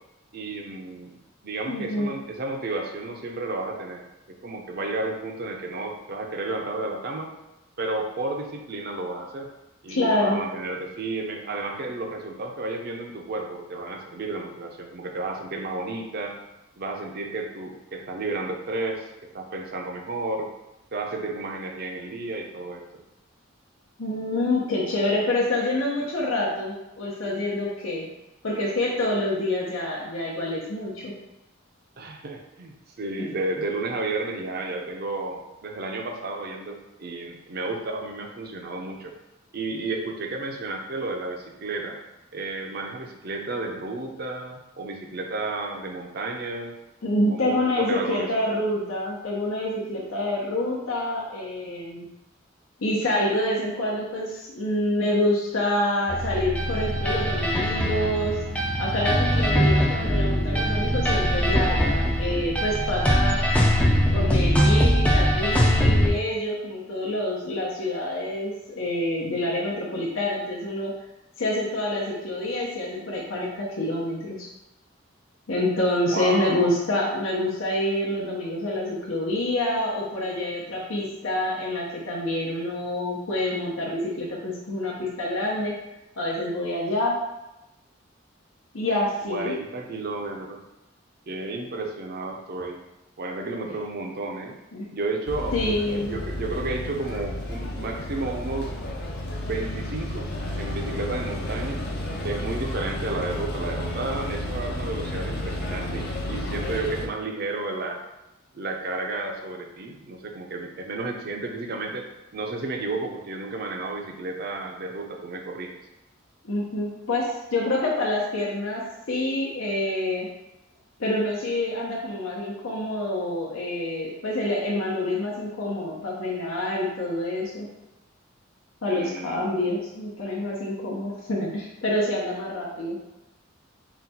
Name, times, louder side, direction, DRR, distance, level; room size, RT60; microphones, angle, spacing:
voice 1, 0.3-1.2 1.4-4.0 4.3-7.3 7.8-9.5 9.8-16.4 16.8-20.5 20.9-22.8 32.0-39.1 39.5-42.0 42.3-46.8 47.3-48.3 76.1-76.7 89.2-90.6 91.3-92.8 93.2-94.5 94.9-95.5 95.9-98.8 99.4-100.3 100.5-101.8 102.2-108.0 108.5-112.1 112.3-115.8 128.9-129.5, right 2 dB, 50° right, 2 dB, 0.5 m, -32 dB
voice 2, 1.6-2.1 9.9-10.4 24.0-28.1 28.4-31.1 33.2-33.3 47.0-52.1 52.8-58.4 58.8-63.4 64.1-70.9 71.4-74.5 75.5-85.8 86.2-87.2 88.7-89.5 94.7-94.9 95.5-96.1 116.4-120.3 121.0-127.7 128.8-133.0, left 1 dB, 80° left, -4 dB, 0.8 m, -27 dB
Electronica Techno, 56.1-66.1, equal, 5° left, 0.4 m, -22 dB
sound 1, 95.3-107.1, left 1 dB, 50° left, 0.6 m, -32 dB
4.0 x 2.3 x 4.1 m, 0.94 s
head